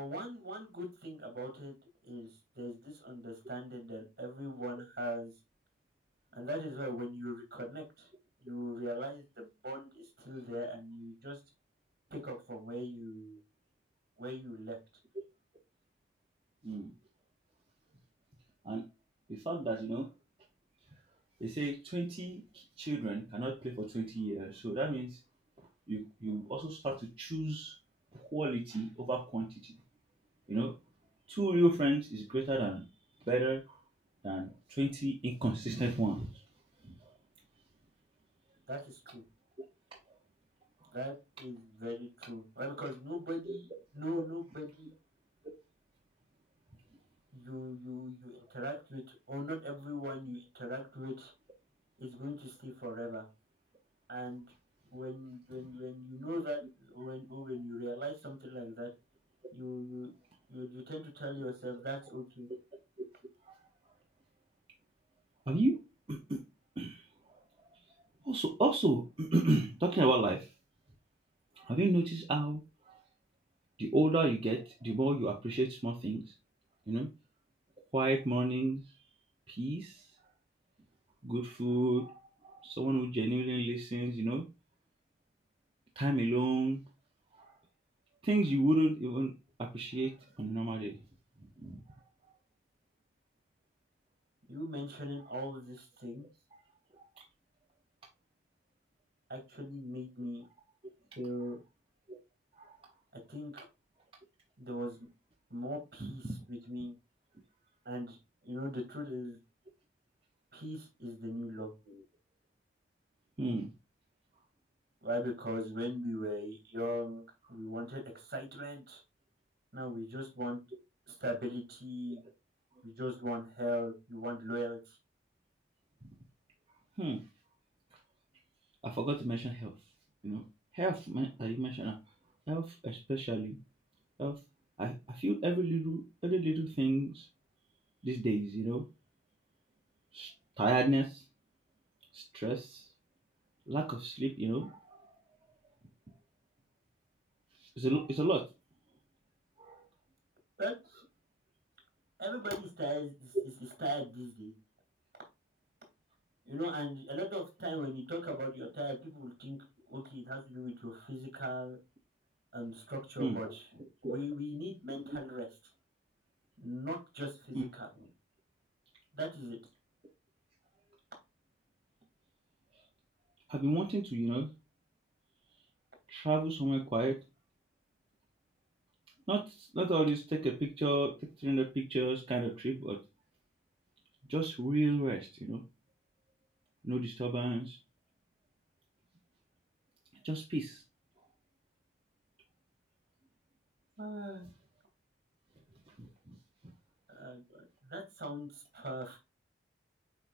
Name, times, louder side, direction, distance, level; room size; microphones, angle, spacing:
voice 1, 0.0-1.7 2.0-2.3 2.5-5.3 6.3-8.1 8.4-11.4 12.1-13.4 14.2-14.8 38.7-39.2 40.9-41.1 41.4-43.7 43.9-44.9 47.3-51.3 52.0-53.2 54.1-54.4 54.9-58.9 59.5-60.1 60.5-62.5 94.5-96.3 99.3-100.4 101.1-101.6 103.3-103.6 104.6-105.1 105.5-107.0 107.8-108.2 108.4-109.4 110.5-112.0 115.0-117.2 117.5-119.0 119.7-120.6 121.1-122.2 122.8-125.0 150.6-151.0 152.2-153.3 153.8-154.5 156.4-159.6 159.9-161.8 162.5-163.7 164.0-165.5 166.6-168.1 169.1-169.6 194.0-194.5 197.1-197.4 197.8-199.2, equal, 55° right, 2.8 m, -40 dB
voice 2, 19.3-20.1 21.4-25.2 25.9-27.8 28.1-29.8 30.5-30.7 31.3-32.8 33.3-33.8 34.2-36.3 36.8-36.9 43.5-43.6 65.5-65.8 66.1-66.4 66.8-67.0 68.2-70.5 71.6-72.6 72.9-73.0 73.8-76.3 76.9-77.1 77.9-78.8 79.5-80.1 81.2-82.1 82.4-84.5 86.0-86.8 87.4-87.5 88.2-89.3 89.6-91.0 91.6-91.8 102.1-102.2 102.6-102.8 106.0-106.3 113.4-113.7 127.0-127.2 128.8-129.7 130.2-130.4 130.7-132.0 132.5-133.6 134.2-134.4 134.8-137.3 138.0-138.9 140.1-140.3 140.6-141.2 142.1-142.9 143.7-145.0 147.6-148.5 149.6-149.8 163.2-163.4 164.0-164.1 165.1-165.2 167.5-167.6 173.5-174.5 176.1-177.2 179.3-183.0 184.3-185.6 186.8-187.8 190.2-190.8 196.0-196.4, right 2 dB, 30° right, 0.9 m, -32 dB
7.7 x 4.7 x 2.6 m
head